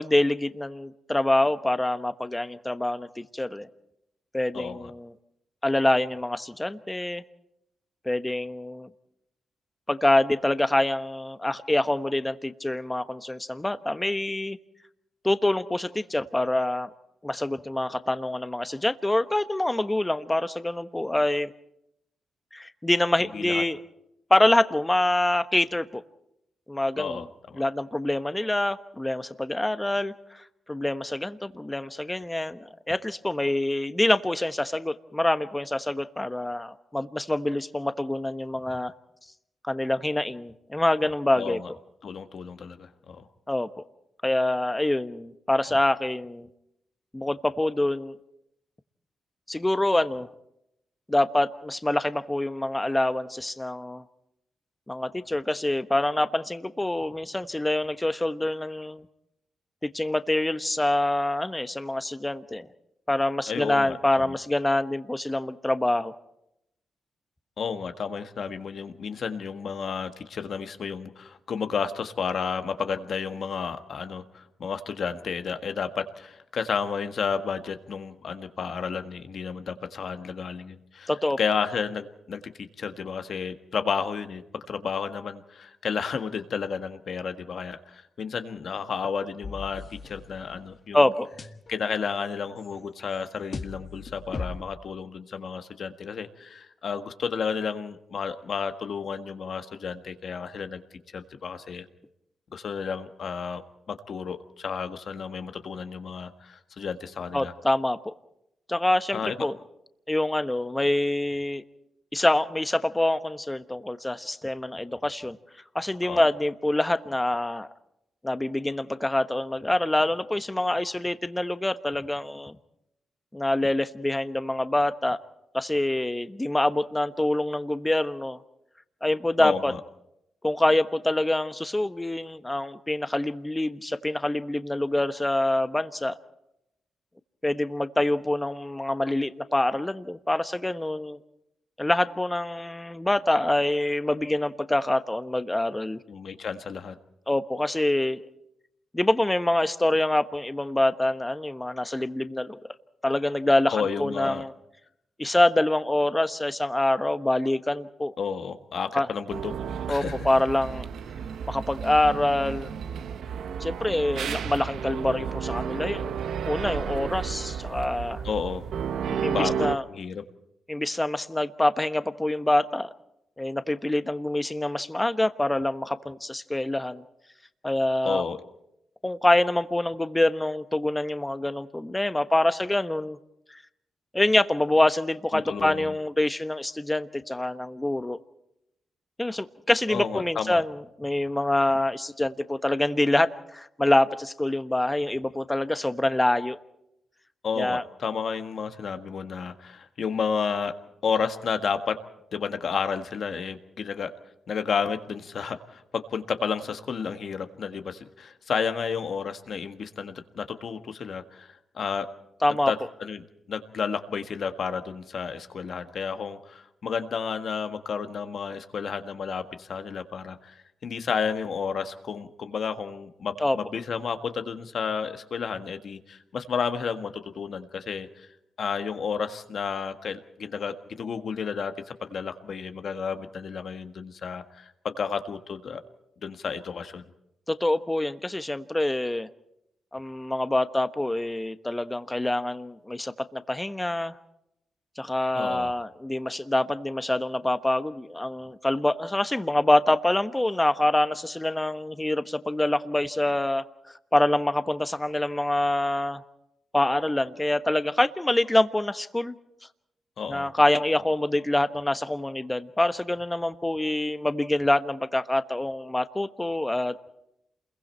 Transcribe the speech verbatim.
delegate ng trabaho para mapagaan yung trabaho ng teacher, eh. Oo Puwedeng nga. alalayan yung mga estudyante, puwedeng pagka 'di talaga kayang ak i-accommodate ng teacher yung mga concerns ng bata, may tutulong po sa teacher para masagot yung mga katanungan ng mga estudyante or kahit ng mga magulang para sa gano'n po ay hindi na mahi Hindi 'di lahat para lahat po ma-cater po, mga gano'n. oo, tama. Lahat ng problema nila, problema sa pag-aaral, problema sa ganito, problema sa ganyan, eh, at least po may 'di lang po isa yung sasagot, marami po yung sasagot para ma mas mabilis pong matugunan yung mga kanilang hinaing, yung mga gano'ng Oo bagay nga, po. tulong-tulong talaga, oo. Opo, kaya ayun, para sa akin, bukod pa po dun, siguro ano, dapat mas malaki pa po yung mga allowances ng mga teacher kasi parang napansin ko po minsan sila yung nagso-shoulder ng teaching materials sa ano, eh, sa mga estudyante, para mas Ay, oo nga, ganahan para tama. mas ganahan din po silang magtrabaho. Oo nga, tama yung sinabi mo yung minsan yung mga teacher na mismo yung gumagastos para mapaganda yung mga ano, mga estudyante, eh, da eh, dapat kasama yun sa budget nung ano, paaralan, eh, hindi naman dapat sa kanila galing yun. Totoo Kaya po, nga sila nag nagti-teacher 'di ba, kasi trabaho yun, eh, 'pag trabaho naman kailangan mo din talaga ng pera 'di ba, kaya minsan nakakaawa din yung mga teacher na ano, yung opo, kinakailangan nilang humugot sa sarili nilang bulsa para makatulong dun sa mga estudyante kasi Ah, gusto talaga nilang ma matulungan yung mga estudyante kaya nga sila nag-teacher 'di ba, kasi gusto nilang, ah, magturo tsaka gusto nilang may matutunan yung mga estudyante sa o kanila. tama po. Tsaka Ah, siyempre ikaw po, yung ano, may isa may isa pa po akong concern tungkol sa sistema ng edukasyon. Kasi 'di ba oo, 'di po lahat na nabibigyan ng pagkakataon mag-aral, lalo na po yung sa mga isolated na lugar talagang nale-left behind ang mga bata kasi 'di maabot na ang tulong ng gobyerno. Ayun po oo dapat, nga, kung kaya po talagang susugin ang pinakaliblib sa pinakaliblib na lugar sa bansa, puwede pong magtayo po ng mga maliliit na paaralan dun para sa gano'n, lahat po ng bata ay mabigyan ng pagkakataon mag-aral. yung may chance sa lahat. Opo, kasi 'di ba po may mga istorya nga po yung ibang bata na ano, yung mga nasa liblib na lugar, talagang Oo, naglalakad yung po mga ng isa, dalawang oras sa isang araw, balikan po. oo, aakyat Pa pa ng bundok. opo, para lang makapag-aral. Siyempre la malaking kalbaryo po sa kanila yun. Una yung oras, tsaka Oo, imbis pagod, na ang hirap. imbis na mas nagpapahinga pa po yung bata, eh, napipilitang gumising ng mas maaga para lang makapunta sa eskuwelahan. Kaya Oo, kung kaya naman po ng gobyernong tugunan yung mga gano'ng problema para sa gano'n, ayun nga po mabawasan din po kahit papaano tutulungan. yung ratio ng estudyante tsaka ng guro. Yung sa kasi 'di Oo ba po nga, tama. minsan may mga estudyante po talagang 'di lahat malapit sa school yung bahay, yung iba po talaga sobrang layo. Oo nga, Kaya tama nga yung mga sinabi mo na yung mga oras na dapat 'di ba nag-aaral sila, eh, ginaga nagagamit dun sa pagpunta pa lang sa school ang hirap na 'di ba, si sayang nga yung oras na imbes na natu natututo sila, ah, tama po, nagtat ano yun, naglalakbay sila para dun sa eskuwelahan. Kaya kung maganda nga na magkaroon ng mga eskuwelahan na malapit sa kanila para hindi sayang yung oras kung kumbaga kung ma opo, mabilis silang makapunta dun sa eskuwelahan, eh, di mas marami silang matututunan kasi, ah, yung oras na kail ginaga ginugugol nila dati sa paglalakbay, eh, magagamit na nila ngayon dun sa pagkakatuto da dun sa edukasyon. totoo po 'yan kasi siyempre ang mga bata po, eh, talagang kailangan may sapat na pahinga, tsaka Oo, hindi masya dapat 'di masyadong napapagod ang kalba kasi mga bata pa lang po nakakaranas na sila ng hirap sa paglalakbay sa para lang makapunta sa kanilang mga paaralan. Kaya talaga kahit yung maliit lang po na school oo, na kayang i-accommodate lahat ng nasa komunidad, para sa gano'n naman po, eh, mabigyan lahat ng pagkakataong matuto at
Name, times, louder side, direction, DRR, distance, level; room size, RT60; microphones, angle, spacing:
voice 1, 0.0-3.7 4.3-5.1 5.6-7.2 8.0-8.9 9.9-14.6 15.2-16.9 17.2-21.5 22.5-23.8 24.3-26.0 26.7-27.2 27.6-38.9 39.6-41.8 43.5-43.7 44.2-46.5 47.1-48.1 49.5-50.3 51.1-54.0 54.9-59.0 59.9-62.7 63.1-66.1 81.1-81.4 90.9-91.3 107.3-108.1 108.7-109.6 110.1-111.6 112.1-115.4 115.7-117.7 118.2-122.6 123.3-125.2 125.5-128.4 129.0-129.7 130.4-136.2 137.4-141.2 141.8-146.0 147.3-148.2 148.9-152.6 153.0-154.5 155.2-158.1 158.9-159.1 159.9-160.9 161.5-162.7 163.6-166.2 166.5-168.2 169.2-169.8 170.7-172.9 173.4-177.0 177.6-178.2 179.0-183.2 183.5-183.6 184.1-188.2 189.2-196.6 197.6-197.8 212.4-212.7 223.4-223.6 237.5-239.3 239.9-244.1 245.0-253.6 254.1-256.2 256.7-259.4 260.3-266.9, left 1 dB, 15° left, 10 dB, 1.2 m, -25 dB
voice 2, 4.5-4.9 23.3-23.6 27.0-27.3 27.5-27.6 41.4-41.7 42.0-43.3 63.5-64.3 67.6-81.1 81.4-91.0 91.7-100.8 101.1-101.8 102.5-103.6 103.9-107.5 109.1-109.3 116.0-116.2 129.4-129.8 146.1-146.9 153.7-154.4 158.2-159.5 159.9-160.1 168.2-168.6 169.1-170.2 178.0-178.4 185.5-185.9 189.9-190.6 197.4-200.7 201.0-202.0 202.3-204.1 204.5-212.1 212.7-213.2 213.5-228.3 228.6-231.7 232.0-235.8 236.2-237.0 245.3-245.7 260.2-260.5, left 6 dB, 70° left, 7 dB, 1.6 m, -31 dB
sound 1, 89.4-90.8 91.1-94.6, left 4 dB, 45° left, 1.7 m, -39 dB
sound 2, 159.3-169.8, right 7 dB, 80° right, 0.7 m, -32 dB
28.5 x 22.0 x 4.5 m, 0.81 s
cardioid pair, 55°, 0 cm